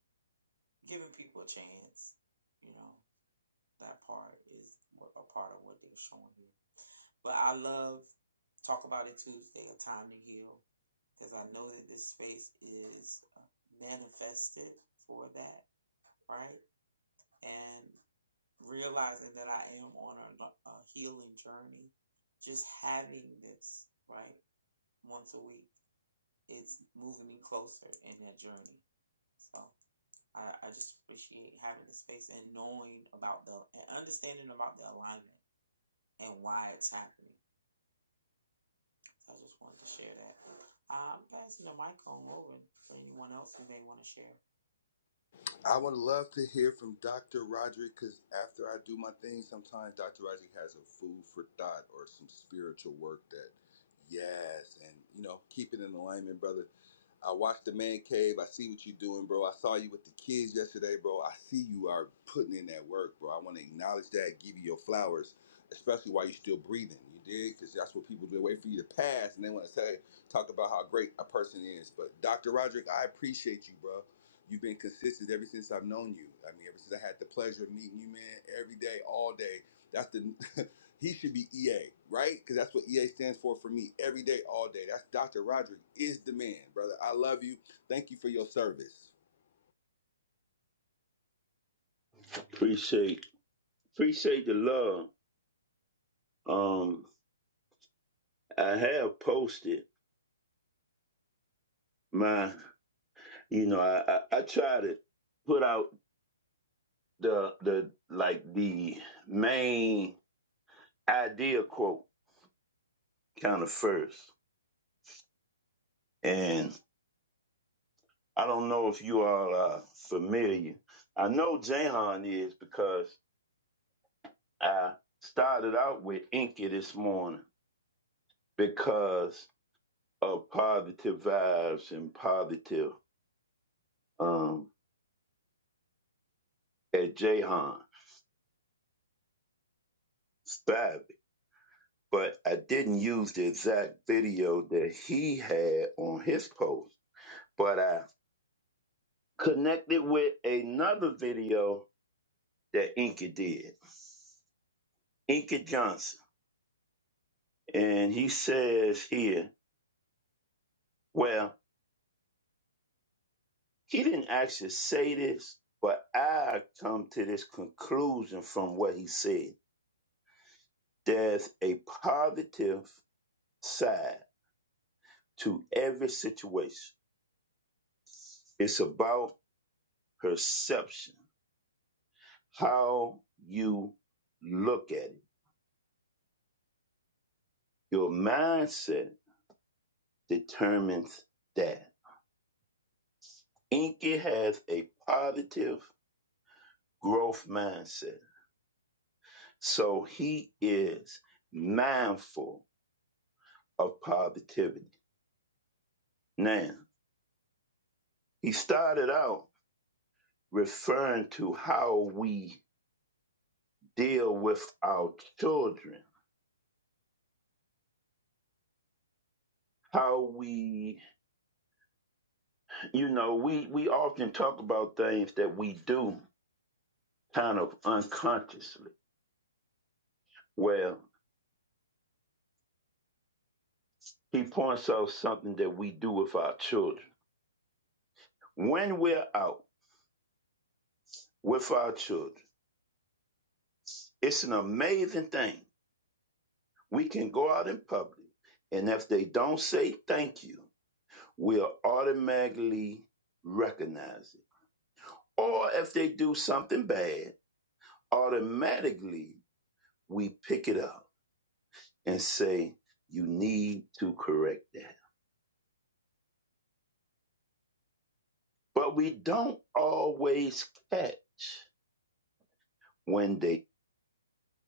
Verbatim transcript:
giving people a chance, you know, that part is a part of what they're showing here. But I love Talk About It Tuesday, A Time to Heal, because I know that this space is manifested for that, right? And realizing that I am on a, a healing journey, just having this, right, once a week, it's moving me closer in that journey. So I, I just appreciate having the space and knowing about the, and understanding about the alignment and why it's happening. So I just wanted to share that. I'm passing the mic on over for anyone else who may want to share. I would love to hear from Doctor Roderick, because after I do my thing, sometimes Doctor Roderick has a food for thought or some spiritual work that, yes, and, you know, keep it in alignment, brother. I watched the Man Cave. I see what you're doing, bro. I saw you with the kids yesterday, bro. I see you are putting in that work, bro. I want to acknowledge that, give you your flowers, especially while you're still breathing. You dig? Because that's what people do. They wait for you to pass, and they want to say, talk about how great a person is. But Doctor Roderick, I appreciate you, bro. You've been consistent ever since I've known you. I mean, ever since I had the pleasure of meeting you, man, every day, all day. That's the, he should be E A, right? Because that's what E A stands for for me. Every day, all day. That's Doctor Roderick is the man, brother. I love you. Thank you for your service. Appreciate, appreciate the love. Um, I have posted my, you know, I, I, I try to put out the the like the main idea quote kind of first. And I don't know if you all are familiar. I know Jahan is, because I started out with Inky this morning because of positive vibes and positive um, at Jahan. Savvy. But I didn't use the exact video that he had on his post. But I connected with another video that Inky did. Inky Johnson. And he says here, well, he didn't actually say this, but I come to this conclusion from what he said. There's a positive side to every situation. It's about perception, how you look at it. Your mindset determines that. Inky has a positive growth mindset. So he is mindful of positivity. Now, he started out referring to how we deal with our children, how we, you know, we, we often talk about things that we do kind of unconsciously. Well, he points out something that we do with our children. When we're out with our children, it's an amazing thing. We can go out in public, and if they don't say thank you, we'll automatically recognize it. Or if they do something bad, automatically we pick it up and say, you need to correct that. But we don't always catch when they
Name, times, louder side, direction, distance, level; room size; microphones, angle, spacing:
voice 1, 0.8-2.1 2.6-3.0 3.8-6.5 6.8-8.0 8.6-10.6 11.2-13.4 13.7-14.8 15.1-15.6 16.0-16.6 17.4-17.9 18.6-21.9 22.4-23.8 24.1-24.4 25.0-25.6 26.5-28.8 29.5-29.7 30.3-35.3 36.2-37.3 39.3-44.4, right 3 dB, 85° right, 0.8 m, -43 dB
voice 2, 45.3-53.5 54.1-56.7 57.2-74.0 74.5-79.6 79.9-89.1, left 9 dB, 50° left, 0.5 m, -36 dB
voice 3, 92.3-93.2 94.0-95.1 96.5-97.0 98.6-99.8 102.1-102.7 103.2-105.0 105.5-105.9 107.2-110.2 110.8-112.0 113.4-114.3 115.1-115.2 116.2-116.8 118.4-123.1 124.6-125.0 125.2-127.4 128.6-129.4 130.2-133.0 134.2-134.7 136.9-137.8 140.5-141.0 142.1-146.8 147.2-148.1 149.4-151.8 152.7-153.7 154.0-154.1 155.3-156.1 157.7-159.5 161.1-161.5 163.9-165.5 165.8-169.5 171.1-172.9 173.6-174.2 175.4-176.9 178.2-179.3 180.2-181.1 182.2-183.9 184.4-185.2 187.9-189.1 190.3-191.2 191.6-192.1 193.2-193.3 193.7-195.8 197.0-198.2 199.3-201.2 201.5-202.6 203.8-204.8 206.4-206.8 208.4-209.4 210.5-212.6 214.0-216.0 219.9-221.1 222.7-226.2 227.3-228.9 230.6-231.0 234.3-237.1 238.6-239.6 241.1-242.3 243.9-245.6 246.9-248.1 248.7-250.6 251.1-253.0 253.4-254.3 255.0-257.3 257.8-259.3 260.1-261.0 261.7-262.7 263.1-264.9 268.7-271.6 273.1-273.6, right 1 dB, 5° right, 0.9 m, -31 dB
3.4 x 2.5 x 3.5 m
hypercardioid pair, 140°, 0 cm